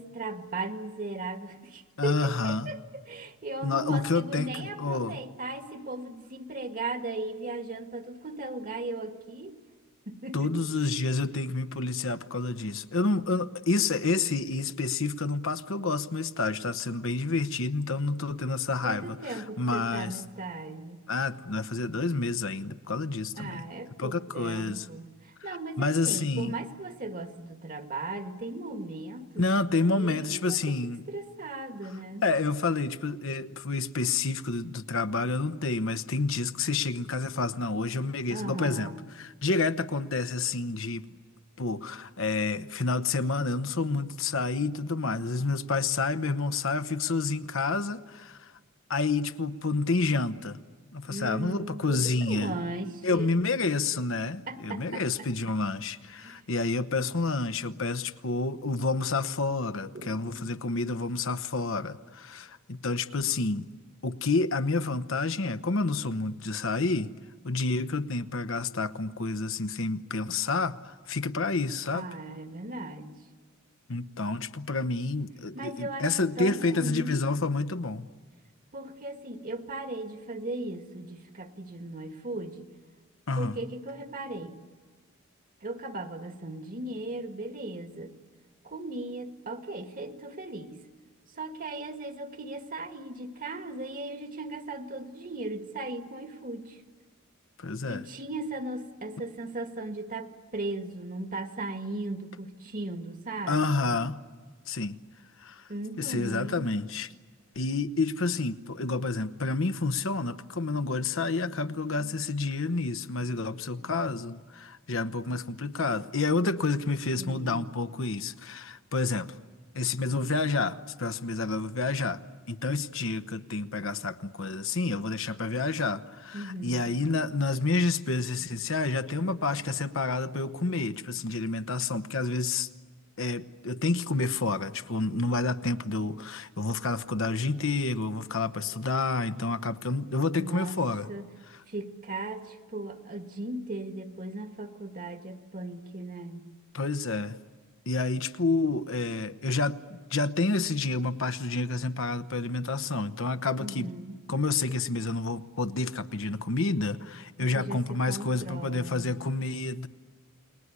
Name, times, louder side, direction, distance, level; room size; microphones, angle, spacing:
voice 1, 0.0-2.8 3.1-9.6 10.1-10.6 10.8-11.0 18.8-21.0 23.3-29.4 29.9-32.2 38.3-39.0 41.1-41.2 51.1-53.3 54.5-55.3 56.2-56.4 59.9-60.5 71.9-73.2 75.5-77.2 78.7-82.7 83.4-84.6 85.6-88.1 88.6-90.8 91.3-96.8 97.9-104.0 105.7-106.7 117.2-117.7 126.3-127.0 140.4-140.8 141.1-141.2 141.7-146.5 153.6-154.1 157.4-159.3, right 2 dB, 40° right, 1.8 m, -37 dB
voice 2, 2.0-2.7 3.6-5.2 10.3-20.1 21.1-23.6 24.0-24.9 25.8-26.5 29.4-31.0 32.2-38.9 39.2-41.0 41.6-48.5 48.9-50.6 50.9-52.5 53.0-63.7 64.0-67.1 67.4-72.0 73.9-78.1 83.3-83.5 97.6-98.0 103.5-104.2 104.7-105.0 105.4-105.6 106.0-107.1 107.5-119.3 119.7-122.2 122.5-132.7 133.2-141.1 146.7-147.4 147.9-153.9 154.3-159.9, left 3 dB, 70° left, 1.1 m, -29 dB
30.0 x 20.5 x 9.8 m
head